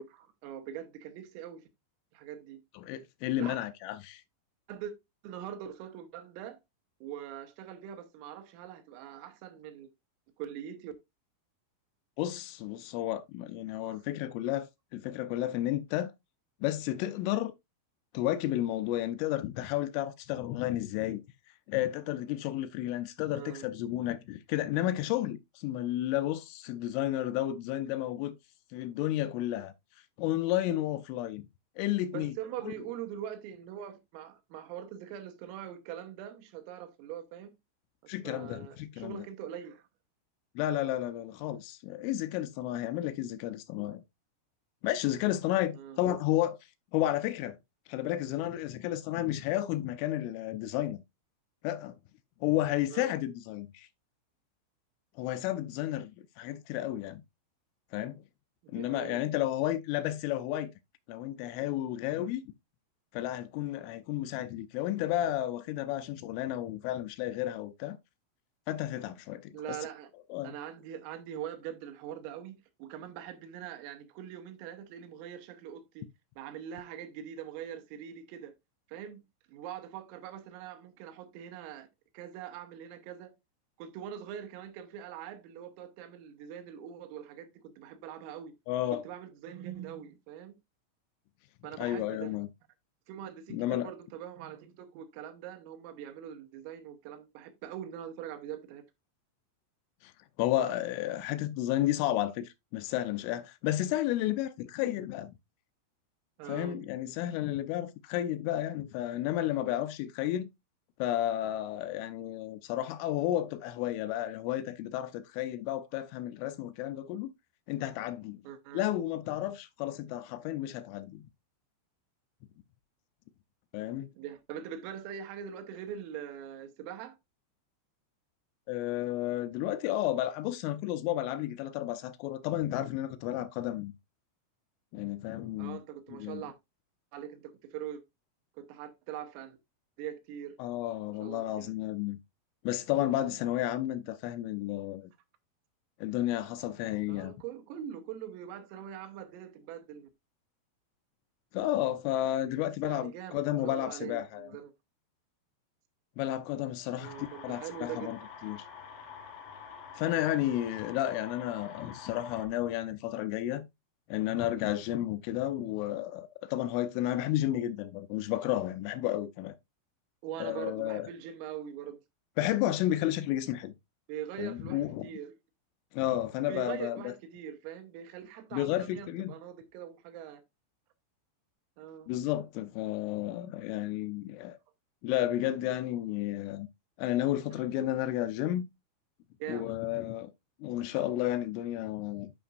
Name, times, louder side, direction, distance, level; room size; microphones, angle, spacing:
voice 1, 0.0-1.6 2.1-2.6 3.4-3.6 4.7-4.9 5.2-6.6 7.0-9.9 10.4-10.9 13.8-14.0 23.3-23.7 32.1-37.5 38.2-39.9 45.7-46.0 52.9-53.1 58.6-59.2 69.5-70.1 70.4-76.1 76.4-78.5 78.9-81.9 82.1-83.4 83.8-88.5 88.9-90.5 91.6-92.4 93.1-98.8 106.4-106.8 118.5-118.9 124.2-127.2 135.6-136.6 137.1-138.0 138.6-139.6 140.0-140.6 141.2-141.7 147.1-150.1 152.8-154.7 157.0-158.1 170.2-172.0 174.1-175.4 176.5-180.4 181.8-182.1 189.4-189.7, right 10 dB, 85° right, 3.6 m, -42 dB
voice 2, 2.7-4.2 12.2-16.1 16.6-17.5 18.1-21.2 21.7-28.4 28.7-29.7 30.2-31.5 31.8-32.3 32.7-32.8 38.1-39.2 40.6-44.0 44.8-46.6 46.9-47.6 47.9-51.0 51.6-52.0 52.4-53.9 55.2-56.1 56.4-57.2 57.9-58.2 58.7-60.7 61.1-62.4 63.1-68.0 68.7-69.8 70.3-70.5 88.7-89.0 91.8-92.5 93.5-93.9 100.0-100.1 100.4-105.3 106.5-110.5 111.0-117.3 117.7-118.4 118.7-121.2 123.7-124.1 128.7-133.9 134.9-135.8 136.1-136.4 140.6-142.2 142.6-145.1 146.0-147.4 151.5-154.5 156.2-158.2 158.4-158.7 160.0-163.7 164.1-169.6 170.4-171.1 172.4-173.7 174.4-175.1 175.9-177.1 178.5-179.3 182.1-184.6 185.0-186.7 187.0-188.7 189.5-190.3 190.6-192.3, left 13 dB, 85° left, 2.8 m, -32 dB
sound 1, 157.0-162.5, left 6 dB, 60° left, 2.9 m, -47 dB
11.0 x 5.1 x 2.5 m
omnidirectional pair, 5.9 m